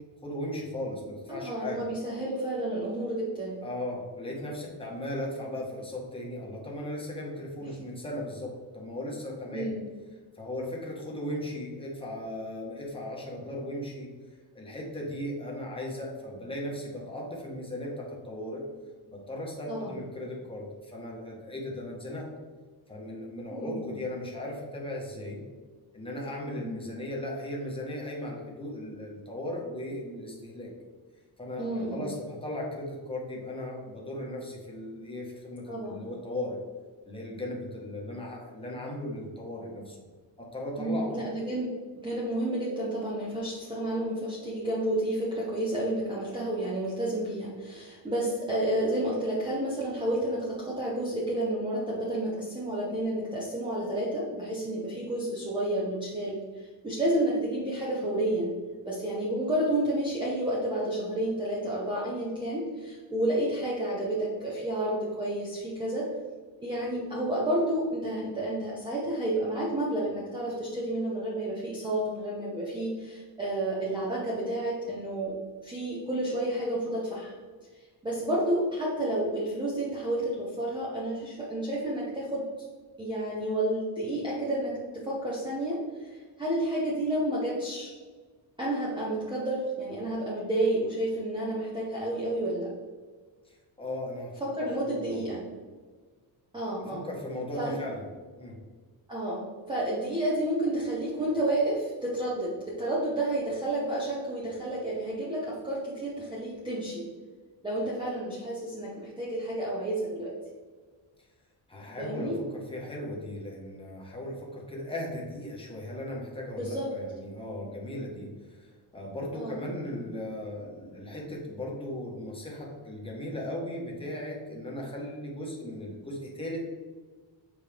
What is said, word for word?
خُده وامشي خالص ما تدفعش طبعًا هُم حاجة. بيسهّلوا فعلًا الأمور جدًا. آه، لقيت نفسي كنت عمّال أدفع بقى في أقساط تاني، الله! طب ما أنا لسه جايب التليفون اس من سنة بالضبط، طب ما هو لسه تمام. إمم. فهو الفكرة خُده وامشي، ادفع ادفع عشرة دولار وامشي، الحتّة دي أنا عايزة فبالاقي نفسي باتعض في الميزانية بتاعة الطوارئ، باضطر أستخدم طبعًا. الcredit card فأنا د إيه ده! ده أنا اتزنقت. فمن من إمم. عروضكم دي أنا مش عارف أتابع إزاي إن أنا أعمل الميزانية لأ، هي الميزانية قايمة على الحدود ال الطوارئ والاستهلاك. فأنا إمم، إمم. خلاص هاطلّع الcredit card يبقى أنا باضُر نفسي في الإيه، في خدمة ال اللي طبعًا. هو الطوارئ، اللي هي الجانب الت اللي أنا ع اللي أنا عامله للطوارئ نفسه، أضطر إمم، أطلّعه. لأ ده جانب جانب مهم جدًا طبعًا ما ينفعش تستغنى عنه، ما ينفعش تيجي جنبه، ودي فكرة كويسة أوي إنك عملتها ويعني ملتزم بيها. بس آآ، زي ما قُلت لك، هل مثلًا حاولت إنك تقتطع جزء كده من المرتب بدل ما تقسّمه على اتنين إنك تقسّمه على تلاتة بحيث إن يبقى في جزء صغير متشال، مش لازم إنك تجيب بيه حاجة فورية، بس يعني بمجرد وأنت ماشي أي وقت بعد شهرين، تلاتة، أربعة أيًا كان، ولقيت حاجة عجبتك، في عرض كويس، في كذا، يعني هو برضه أنت أنت أنت ساعتها هيبقى معاك مبلغ إنك تعرف تشتري منه من غير ما يبقى في أقساط، من غير ما يبقى في آآ، اللعبكة بتاعة إنه في كل شوية حاجة المفروض أدفعها. بس برضه حتى لو الفلوس دي أنت حاولت توفّرها، أنا شايفة أنا شايفة إنك تاخد يعني ول دقيقة كده إنك تفكّر ثانية، هل الحاجة دي لو ما جاتش أنا هابقى متكدّر؟ يعني أنا هابقى متضايق وشايف إن أنا محتاجها أوي، أوي والّا لأ؟ آه، أنا فكّر هافكّر في لمدة الموضوع ده. دقيقة. آه، آه. هافكّر في الموضوع ف ده فعلًا. إمم. آه، فالدقيقة دي ممكن تخلّيك وأنت واقف تتردد، التردد ده هيدخّل لك بقى شك ويدخّل لك يعني هيجيب لك أفكار كتير تخلّيك تمشي، لو أنت فعلًا مش حاسس إنك محتاج الحاجة أو عايزها دلوقتي. هاحاول فاهمني؟ أفكّر فيها حلوة دي، لإن هاحاول أفكّر كده أهدى دقيقة شوية، هل أنا محتاجها والّا لأ؟ بالضبط. يعني آه، جميلة دي. آآ برضه آه. كمان ال ال الحتّة برضه النصيحة الجميلة أوي بتاعة إن أنا أخلّي جزء من الجزء تالت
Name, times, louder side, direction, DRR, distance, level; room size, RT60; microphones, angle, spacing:
voice 1, 0.2-1.9 3.6-9.7 10.3-14.1 14.5-18.7 19.1-22.3 22.9-25.4 25.9-30.7 31.4-36.6 37.0-40.0 40.4-41.2 93.4-94.3 94.6-95.2 96.8-98.0 98.4-98.6 111.7-126.7, left 1 dB, 10° left, -3 dB, 1.3 m, -37 dB
voice 2, 1.3-3.6 7.6-7.8 9.5-9.8 19.7-19.9 23.5-23.8 26.5-26.8 31.6-32.1 35.7-36.0 40.8-41.7 42.0-58.5 58.8-66.1 66.6-75.4 75.6-77.3 78.0-82.7 83.0-87.9 88.6-92.7 94.4-95.4 96.5-97.1 97.6-97.8 99.1-107.0 107.6-110.4 112.0-112.4 116.5-116.9 119.3-119.6, right 1 dB, 10° right, -6 dB, 0.9 m, -30 dB
6.9 x 4.5 x 3.4 m, 1.4 s
wide cardioid pair, 165°, 46 cm